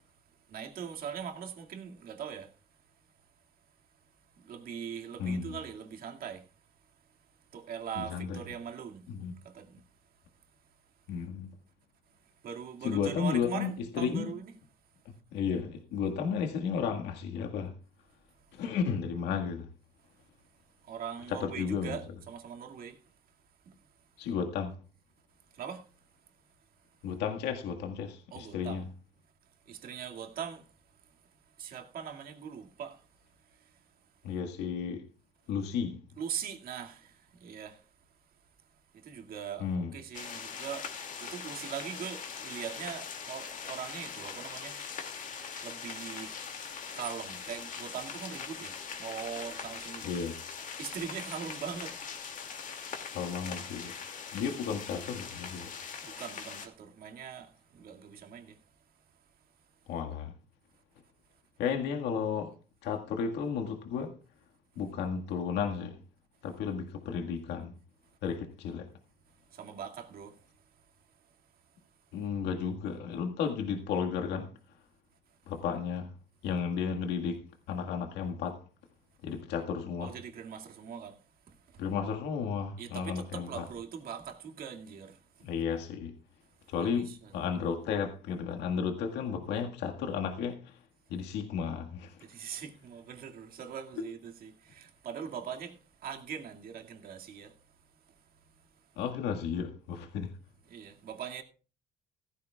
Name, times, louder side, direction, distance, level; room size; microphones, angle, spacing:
voice 1, 0.5-2.5 4.4-6.5 7.5-9.1 9.4-9.8 12.4-14.5 20.8-23.0 23.6-23.7 25.5-25.9 28.3-28.8 29.7-30.7 31.1-31.2 31.6-33.1 33.4-33.8 36.2-37.9 38.9-40.9 41.2-46.5 46.9-50.1 50.8-52.1 52.4-52.5 56.0-58.6 69.5-70.4 80.0-81.2 81.5-81.8 82.8-85.5 86.8-87.3 92.2-97.6 98.1-98.4 100.7-101.4, right 7 dB, 60° right, 2.2 m, -41 dB
voice 2, 5.2-5.6 8.0-8.4 9.1-9.3 11.1-11.5 12.8-14.3 15.3-17.7 18.5-19.7 21.3-22.0 24.2-24.8 27.0-28.8 34.2-35.0 35.5-36.0 39.6-39.9 50.0-50.3 53.1-53.9 54.3-55.7 59.9-60.3 61.6-62.5 62.8-64.1 64.8-66.0 66.4-67.7 68.2-68.9 72.1-74.5 75.5-76.1 76.4-77.4 77.7-78.6 79.2-80.1 81.8-83.6 85.4-86.1 86.7-90.8 91.1-92.2 99.0-100.3, left 6 dB, 85° left, 1.8 m, -33 dB
sound 1, 40.1-56.7, left 6 dB, 50° left, 2.4 m, -42 dB
16.0 x 13.5 x 2.4 m
cardioid pair, 110°, 17 cm